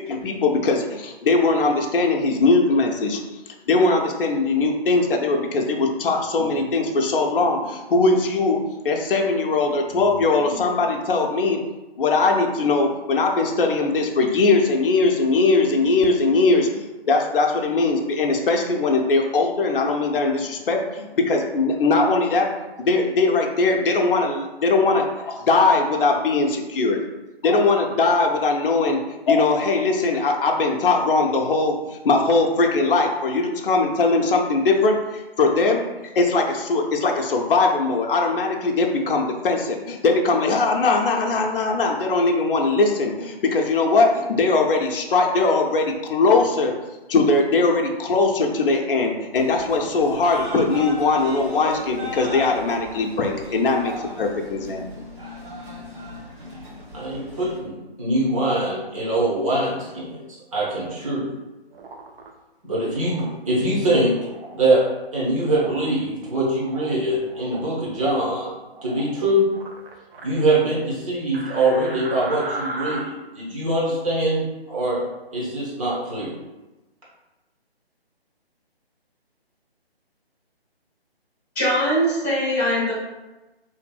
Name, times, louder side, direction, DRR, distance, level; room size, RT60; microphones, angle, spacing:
voice 1, 0.0-11.6 12.0-22.5 22.8-27.0 27.4-29.0 29.3-46.7 47.1-54.9, left 3 dB, 60° left, 2 dB, 0.5 m, -20 dB
sound 1, 49.3-57.6, left 1 dB, 80° right, 1.4 m, -37 dB
voice 2, 56.9-61.3 62.6-64.2 64.5-64.8 65.1-68.5 68.8-69.5 70.2-75.0 75.3-76.3, right 1 dB, 35° right, -6 dB, 0.8 m, -23 dB
sound 2, 61.7-62.3 63.0-63.3 64.1-64.6 65.5-65.9 66.4-66.9 67.3-67.7 68.7-69.1 69.5-70.4 71.3-73.0, right 2 dB, 65° right, 0.5 m, -36 dB
voice 3, 81.5-82.9, equal, 10° left, -11 dB, 0.6 m, -21 dB
2.6 x 2.5 x 2.3 m, 1.1 s
figure-of-eight pair, 150°, 31 cm